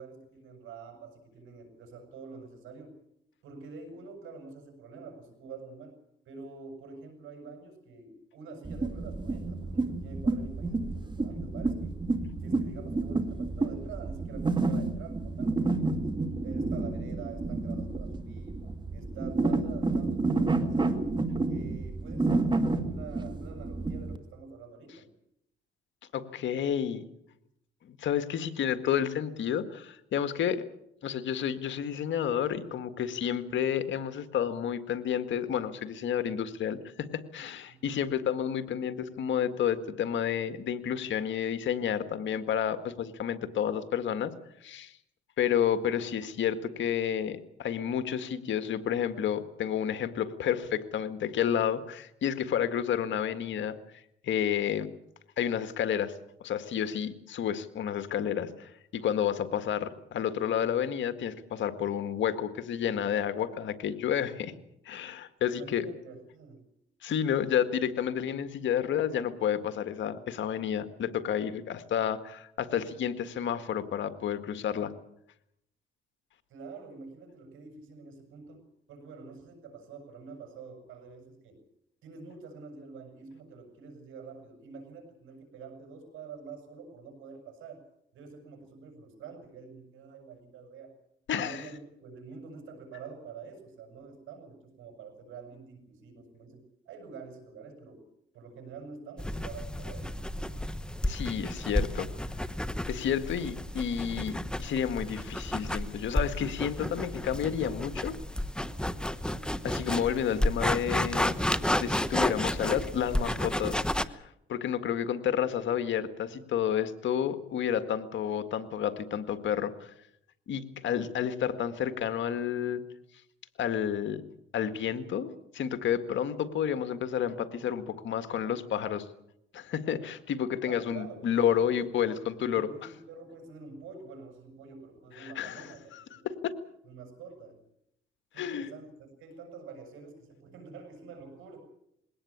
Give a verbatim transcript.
que tienen rampas y que tienen, o sea, todo lo necesario, porque de ahí uno, claro, no se hace problema, pues tú vas normal, pero, por ejemplo, hay baños que una silla de ruedas no entra, porque tiene que haber, imagínate, hay dos bares que, si es que digamos que uno está capacitado de entrada, ni siquiera necesita entrar, como tal, porque está la vereda, están gradas para subir, está nada, eh, puede ser una, una analogía de lo que estamos hablando ahorita. Ok, ¿sabes que sí tiene todo el sentido? Digamos que, o sea, yo soy, yo soy diseñador y como que siempre hemos estado muy pendientes, bueno, soy diseñador industrial y siempre estamos muy pendientes como de todo este tema de, de inclusión y de diseñar también para, pues básicamente todas las personas, pero, pero sí es cierto que hay muchos sitios, yo por ejemplo tengo un ejemplo perfectamente aquí al lado y es que para cruzar una avenida eh, hay unas escaleras, o sea, sí o sí subes unas escaleras. Y cuando vas a pasar al otro lado de la avenida, tienes que pasar por un hueco que se llena de agua cada que llueve. Así que, sí, ¿no? Ya directamente alguien en silla de ruedas ya no puede pasar esa, esa avenida. Le toca ir hasta, hasta el siguiente semáforo para poder cruzarla. Claro, imagínate lo que es difícil en ese punto, porque bueno, no sé si te ha pasado, pero a mí me ha pasado un par de veces que tienes muchas ganas de ir al baño y es como que lo que quieres es llegar rápido. Imagínate tener que pegarte dos cuadras más solo por no poder pasar. Debe ser como que súper frustrante, que ay, maldita sea. Pero bueno, pues el mundo no está preparado para eso, o sea, no estamos hechos como para ser realmente inclusivos, como dices, hay lugares y lugares, pero por lo general no estamos preparados para eso. Sí, es cierto. Es cierto y, y sería muy difícil, siento yo. ¿Sabes qué siento también que cambiaría mucho? Así como volviendo al tema de, de si tuviéramos las, las mascotas. Porque no creo que con terrazas abiertas y todo esto hubiera tanto, tanto gato y tanto perro. Y al, al estar tan cercano al, al, al viento, siento que de pronto podríamos empezar a empatizar un poco más con los pájaros. Tipo que tengas un Claro, loro y vueles con tu loro. un perro puede tener un pollo, bueno, no es un pollo, pero puede ser una paloma, ya, tu mascota. Qué interesante, es que hay tantas variaciones que se pueden dar que es una locura.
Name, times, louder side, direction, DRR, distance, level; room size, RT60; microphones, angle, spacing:
voice 1, 0.0-3.0 3.4-6.0 6.3-11.9 12.4-16.1 16.4-18.6 18.9-20.9 21.5-25.1 37.7-37.8 65.5-66.6 76.5-78.6 78.9-81.6 82.0-87.9 88.1-90.9 91.3-98.0 98.3-100.2 130.6-132.3 132.5-136.3 136.8-137.6 138.3-138.9 139.2-141.6, right 5 dB, 85° right, 6 dB, 7.2 m, -47 dB
sound 1, 8.6-24.2, right 3 dB, 25° right, 2.0 m, -30 dB
voice 2, 26.1-27.1 27.8-30.6 31.0-44.3 44.6-44.9 45.4-53.8 54.2-54.9 55.4-56.1 56.4-64.5 64.9-65.9 67.0-74.9 91.3-91.7 101.1-102.1 102.9-108.1 109.6-111.4 111.6-113.8 114.1-114.2 114.5-119.9 120.5-122.8 123.6-124.2 124.5-129.1 129.5-132.7 135.2-135.7 135.9-136.5 138.4-138.7, left 9 dB, 70° left, 10 dB, 1.8 m, -30 dB
sound 2, 99.2-114.1, left 1 dB, 5° left, 1.2 m, -32 dB
21.5 x 18.0 x 8.7 m, 0.78 s
cardioid pair, 90°, 20 cm